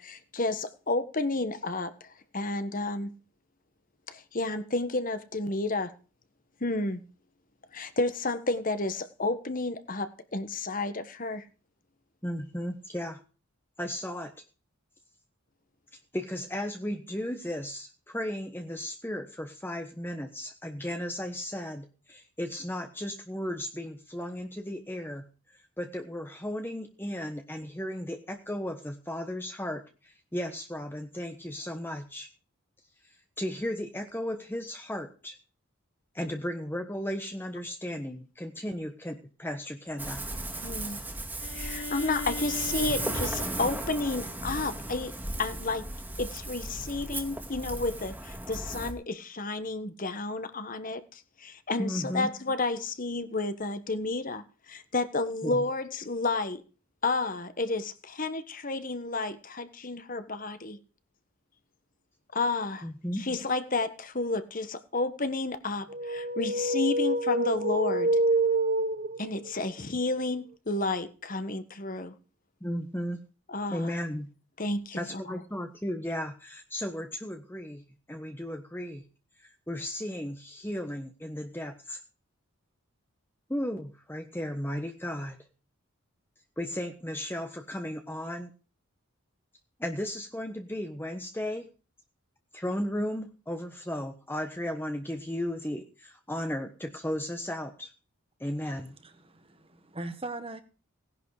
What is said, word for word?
just opening up. And um, yeah, I'm thinking of Demita. Hmm. There's something that is opening up inside of her. Mm-hmm. Yeah, I saw it. Because as we do this, praying in the Spirit for five minutes, again, as I said, it's not just words being flung into the air, but that we're honing in and hearing the echo of the Father's heart. Yes, Robin, thank you so much. To hear the echo of his heart and to bring revelation understanding. Continue, Ken, Pastor Kenda. I'm not, I just see it just opening up. I, I'm like, it's receiving, you know, with the, the sun is shining down on it. And mm-hmm. so that's what I see with uh, Demita, that the mm-hmm. Lord's light, ah, it is penetrating light touching her body. Ah, mm-hmm. she's like that tulip, just opening up, receiving from the Lord. And it's a healing light coming through. Mm-hmm. Oh, amen. Thank you. That's what I thought too. Yeah. So we're to agree, and we do agree. We're seeing healing in the depth. Ooh, right there, mighty God. We thank Michelle for coming on. And this is going to be Wednesday, Throne Room Overflow. Audrey, I want to give you the honor to close us out. Amen. I thought I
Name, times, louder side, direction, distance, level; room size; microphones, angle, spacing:
voice 1, 0.0-3.1 4.1-5.9 6.6-7.0 7.7-11.4 40.6-41.0 41.5-45.1 45.4-45.8 46.2-56.6 57.0-60.8 62.3-62.9 63.1-68.1 69.2-72.1 73.5-73.9 74.6-75.4, left 3 dB, 40° left, 1.4 m, -31 dB
voice 2, 12.2-13.2 13.8-14.3 15.9-25.3 25.5-32.3 33.0-35.4 36.1-40.2 51.8-52.3 55.4-55.6 62.8-63.3 72.6-73.2 73.7-74.3 74.9-77.8 78.1-79.0 79.4-82.0 83.5-85.4 86.6-88.5 89.8-91.7 92.5-97.9 98.4-99.0, equal, 10° left, 1.2 m, -35 dB
Ocean, 40.0-48.9, right 2 dB, 10° right, 2.2 m, -36 dB
Bowed string instrument, 41.4-45.1, left 4 dB, 70° left, 1.1 m, -41 dB
sound 1, 65.9-69.5, right 2 dB, 45° right, 1.1 m, -27 dB
voice 3, 98.6-100.6, right 2 dB, 25° right, 1.6 m, -41 dB
18.0 x 11.0 x 5.0 m
head